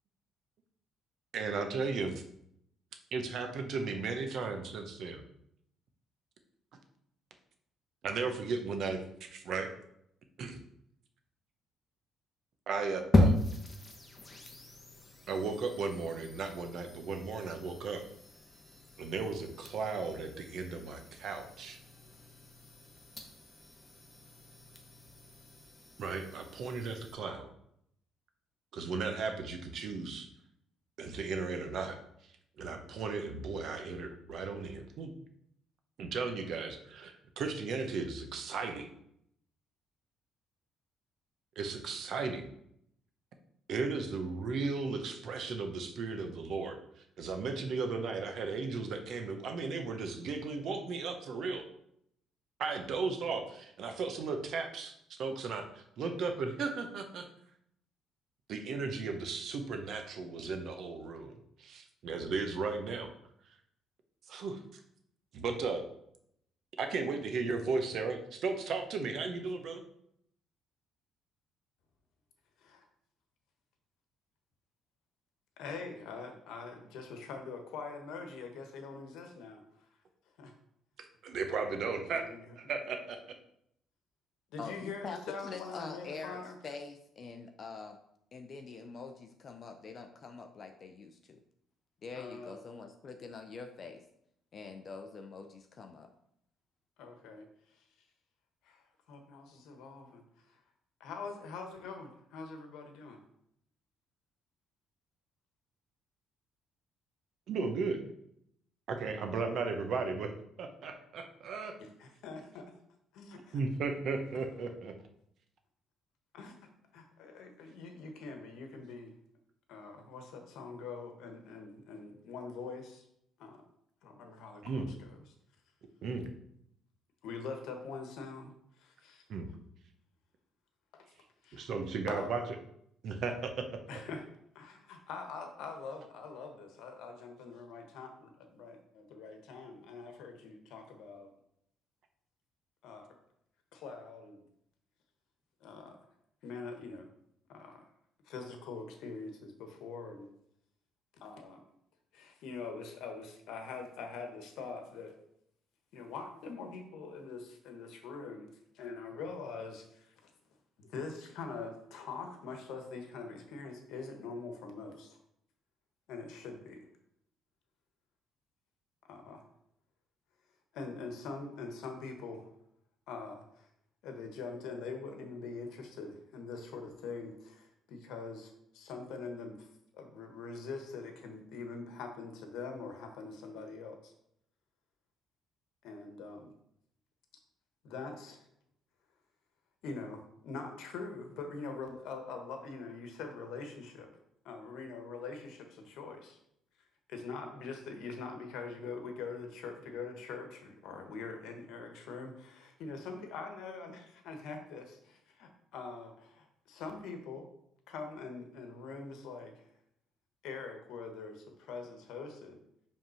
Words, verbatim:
And I'll tell you, it's happened to me many times since then. I never forget when I, right? I uh, I woke up one morning, not one night, but one morning I woke up and there was a cloud at the end of my couch. Right? I pointed at the cloud because when that happens, you can choose to enter in or not. And I pointed, and boy, I entered right on in. I'm telling you guys, Christianity is exciting. It's exciting. It is the real expression of the Spirit of the Lord. As I mentioned the other night, I had angels that came to, I mean, they were just giggling, woke me up for real. I dozed off, and I felt some little taps, Stokes, and I looked up, and the energy of the supernatural was in the whole room, as it is right now. Whew. But uh, I can't wait to hear your voice, Sarah. Stokes, talk to me. How you doing, brother? Hey, I, I just was trying to do a quiet emoji. I guess they don't exist now. They probably don't. Did Um, you you hear me have to sound click when I on made a Eric's comment? face and uh and then the emojis come up. They don't come up like they used to. There you go. Uh, Someone's clicking on your face and those emojis come up. okay. Clubhouse is evolving. How's how's it going? How's everybody doing? I'm doing good. I can't, I'm not not everybody, but you you can be. You can be. Uh, what's that song go? And and and one voice. Uh, I don't remember how the chorus Mm, goes. mm, We lift up one sound. mm. So you gotta watch it. I, I I love I love this. I, I jumped in the room right time right at the right time, and I've heard you talk about uh, cloud and uh, man, you know, uh, physical experiences before. And, uh, you know, I was I was I had I had this thought that you know why are there more people in this in this room, and I realized this kind of talk, much less these kind of experience, isn't normal for most, and it should be. Uh, and and some and some people, uh, if they jumped in, they wouldn't even be interested in this sort of thing because something in them uh, re- resists that it can even happen to them or happen to somebody else. And um, that's you know, not true, but you know, re- a, a, lo- you know, you said relationship. Uh, you know, relationships of choice. It's not just that. It's not because you go. We go to the church to go to church, or we are in Eric's room. You know, some people. I know. I have this. Uh, some people come in, in rooms like Eric, where there's a presence hosted,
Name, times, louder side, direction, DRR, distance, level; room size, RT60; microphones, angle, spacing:
voice 1, 1.3-2.2 3.1-5.2 8.0-9.7 10.4-10.6 12.7-13.4 15.3-18.0 19.0-21.8 26.0-27.5 28.7-30.3 31.0-32.0 32.6-35.1 36.0-38.9 41.6-42.5 43.7-46.8 47.2-51.6 52.6-57.3 58.5-63.1 64.3-64.6 65.3-65.8 66.8-69.8 81.2-82.2 82.6-83.2 107.5-108.0 108.9-110.3 110.6-111.8 113.5-114.9 124.6-124.9 126.0-126.3 129.3-129.5 131.5-132.4 133.0-133.6, right 4 dB, 65° right, 6 dB, 0.9 m, -35 dB
sound 1, 13.1-27.1, left 1 dB, 25° left, 1.1 m, -36 dB
voice 2, 75.6-79.6 80.4-80.5 81.5-81.7 82.1-82.5 84.5-86.5 92.1-92.6 97.0-97.5 97.7-97.8 98.6-100.6 101.0-103.2 111.8-112.7 113.1-113.6 116.3-116.5 116.9-119.1 119.7-123.0 123.4-123.6 124.0-125.2 127.2-128.5 128.8-129.2 130.9-131.1 131.4-131.7 132.1-132.3 133.9-134.2 134.5-141.3 142.8-143.1 143.7-144.4 145.6-146.0 146.4-147.1 147.5-147.8 148.2-150.3 151.1-151.6 152.1-155.1 155.9-160.3 160.8-165.2 166.1-166.9 169.1-169.4 170.7-172.5 173.1-173.7 174.0-179.7 179.9-184.1 185.8-186.5 187.8-188.4 189.8-194.1 194.4-196.4 197.1-207.5 207.9-209.7 210.4-212.6, left 4 dB, 85° left, 5 dB, 1.1 m, -44 dB
voice 3, 84.6-88.0 88.3-91.4 92.0-94.0 94.5-96.1, left 4 dB, 45° left, 6 dB, 0.5 m, -45 dB
5.3 x 3.6 x 5.6 m, 0.73 s
cardioid pair, 105°, 0 cm